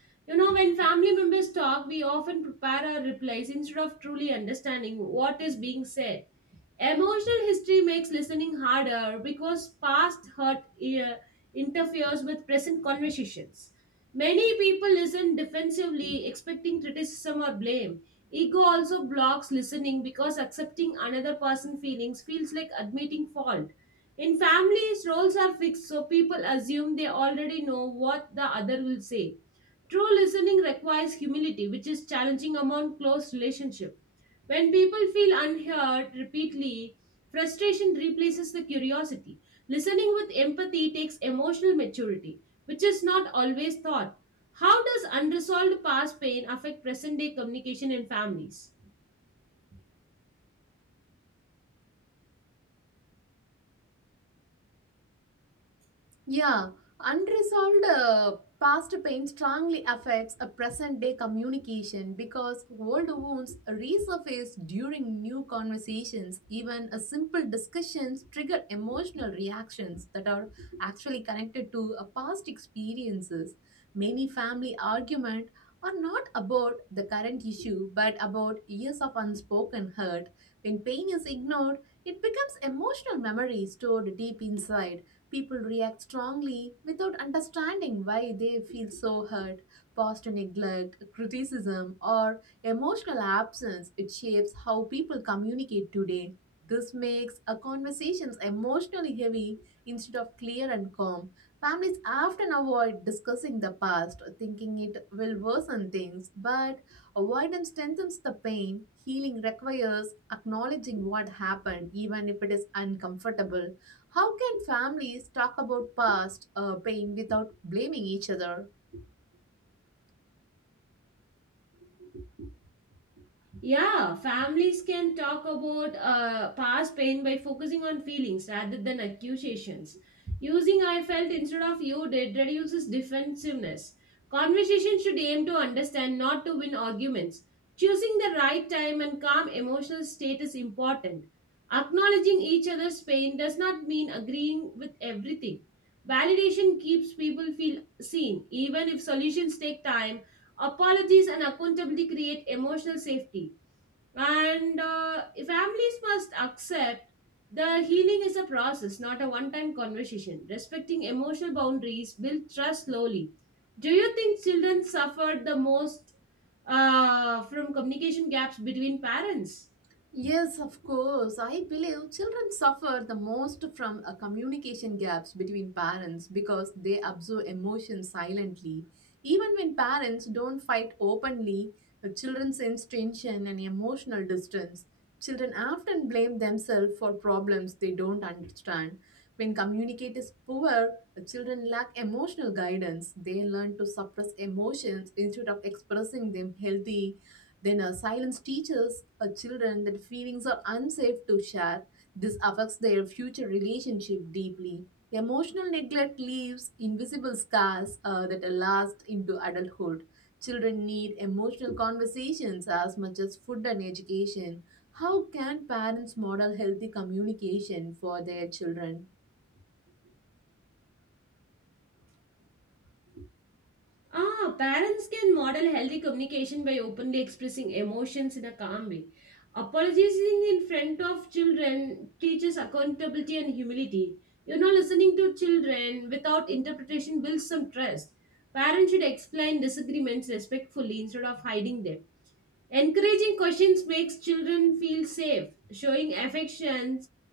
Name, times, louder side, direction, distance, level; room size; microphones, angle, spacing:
voice 1, 0.3-6.2 6.8-11.2 11.5-13.7 14.1-18.0 18.3-23.7 24.2-29.3 29.9-33.9 34.5-36.9 37.3-39.2 39.7-42.4 42.7-44.1 44.5-48.7 123.6-130.0 130.4-133.9 134.3-137.4 137.8-141.2 141.7-145.6 146.1-150.2 150.6-153.5 154.1-157.0 157.5-163.3 163.8-166.0 166.7-169.6 224.1-234.1 234.5-238.0 238.5-242.0 242.7-247.1, right 4 dB, 40° right, 0.5 m, -27 dB
voice 2, 56.3-73.5 73.9-75.5 75.8-80.3 80.6-81.8 82.1-85.0 85.3-89.6 90.0-90.9 91.1-92.4 92.6-96.3 96.7-99.6 99.9-101.3 101.6-118.7 118.9-119.0 122.1-122.5 170.1-178.8 179.2-181.7 182.0-184.8 185.2-189.0 189.4-197.1 197.6-201.8 202.2-204.8 205.1-210.0 210.4-214.6 214.9-219.0, right 2 dB, 90° right, 0.7 m, -31 dB
2.2 x 2.1 x 2.7 m
head